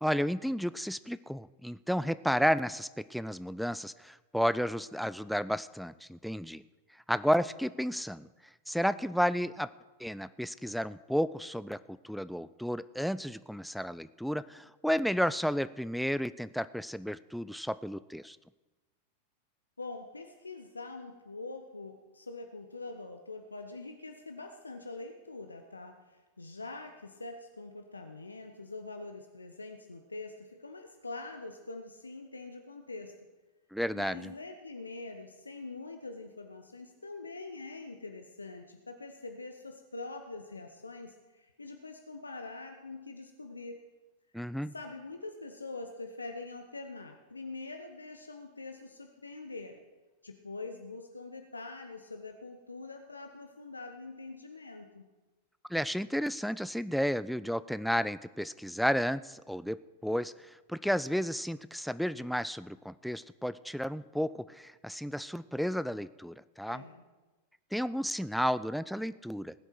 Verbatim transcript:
Olha, eu entendi o que você explicou. Então, reparar nessas pequenas mudanças pode ajus- ajudar bastante. Entendi. Agora fiquei pensando: será que vale a pena pesquisar um pouco sobre a cultura do autor antes de começar a leitura? Ou é melhor só ler primeiro e tentar perceber tudo só pelo texto? Bom, pesquisar um pouco sobre a cultura do autor pode enriquecer bastante a leitura, tá? Já que certos comportamentos ou valores presentes no texto ficam mais claros quando se entende o contexto. Mas Verdade. ler primeiro, sem muitas informações, também é interessante para perceber suas próprias reações e depois comparar com o que descobrir. Uhum. Sabe, muitas pessoas preferem alternar. Primeiro deixam o texto surpreender, depois buscam detalhes sobre a cultura para aprofundar o entendimento. Olha, achei interessante essa ideia, viu, de alternar entre pesquisar antes ou depois, porque às vezes sinto que saber demais sobre o contexto pode tirar um pouco, assim, da surpresa da leitura, tá? É. Tem algum sinal durante a leitura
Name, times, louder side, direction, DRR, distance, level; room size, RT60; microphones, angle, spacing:
voice 1, 0.0-6.6 7.1-8.3 8.7-9.7 10.0-18.4 33.7-34.3 44.3-44.7 55.7-59.8 60.0-66.8 67.7-69.5, equal, ahead, 15 dB, 0.4 m, -32 dB
voice 2, 19.8-33.2 33.9-43.8 44.7-49.8 50.2-55.0 66.7-67.0, left 3 dB, 80° left, 5 dB, 0.8 m, -44 dB
20.0 x 8.0 x 4.5 m, 1.2 s
figure-of-eight pair, 90°, 0 cm